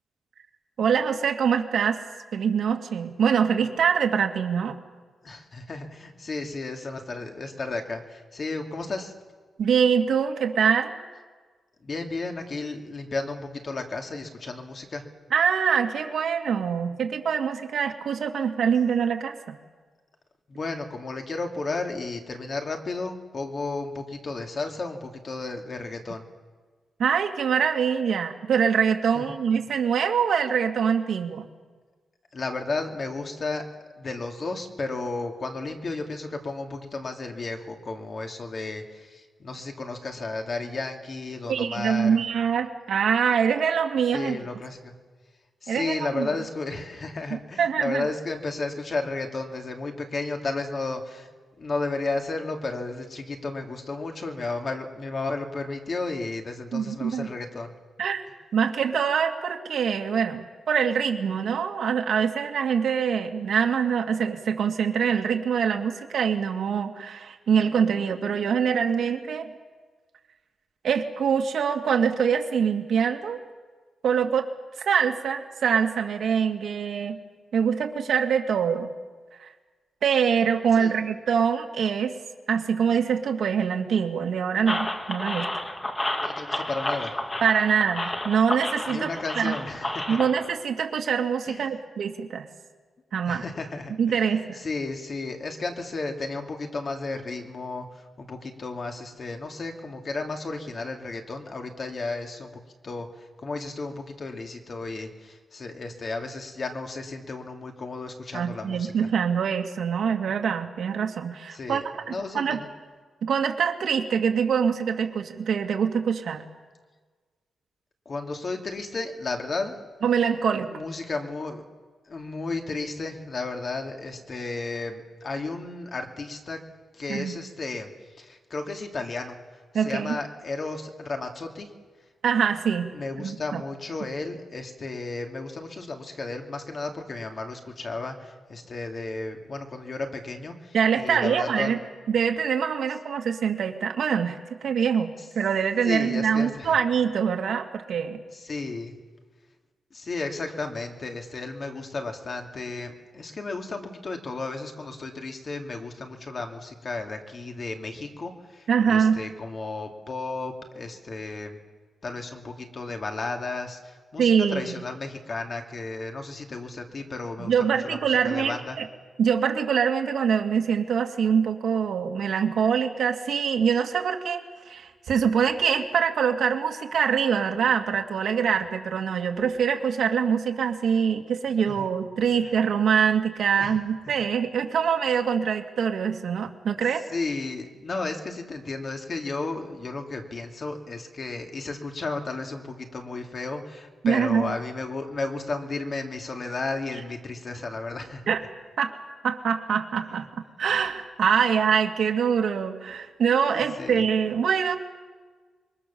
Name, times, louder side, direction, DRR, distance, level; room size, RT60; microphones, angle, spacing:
voice 1, 0.8-2.0 2.3-4.8 9.6-10.9 15.3-19.4 27.0-31.5 41.5-44.4 45.7-46.3 47.6-48.1 56.7-57.3 58.0-58.2 58.5-69.5 70.8-73.4 74.0-74.5 74.9-77.2 77.5-78.9 79.4-79.5 80.0-82.1 82.5-85.6 87.4-89.1 89.4-89.5 90.1-92.4 93.1-93.4 94.0-94.6 108.3-111.8 112.1-112.6 113.2-116.4 120.0-120.7 127.1-127.4 129.7-130.2 132.2-132.9 133.2-133.6 140.7-141.8 142.1-145.1 145.3-148.2 158.7-159.2 164.2-164.6 167.4-168.8 169.2-187.0 194.0-194.5 198.3-198.4 198.8-199.0 199.2-200.2 200.6-204.8, right 7 dB, 70° right, 4 dB, 2.3 m, -24 dB
voice 2, 5.2-9.1 11.8-15.0 20.5-26.2 29.1-29.3 32.3-33.6 34.0-42.2 44.1-44.9 45.6-51.3 51.6-57.7 80.7-80.9 86.2-87.2 88.9-90.0 91.5-91.7 93.2-93.9 94.3-109.1 111.5-112.7 118.1-119.8 120.7-121.6 122.1-126.6 126.9-127.9 128.2-129.4 129.7-131.7 132.9-141.8 145.8-146.8 148.3-148.9 149.9-161.6 162.0-168.8 181.7-181.9 183.6-183.8 187.1-198.2 203.5-204.0, left 3 dB, 35° left, 4 dB, 2.4 m, -33 dB
sound 1, 84.7-90.5, left 1 dB, 15° left, 2.0 m, -31 dB
26.5 x 23.0 x 7.1 m, 1.4 s
wide cardioid pair, 150°, 0 cm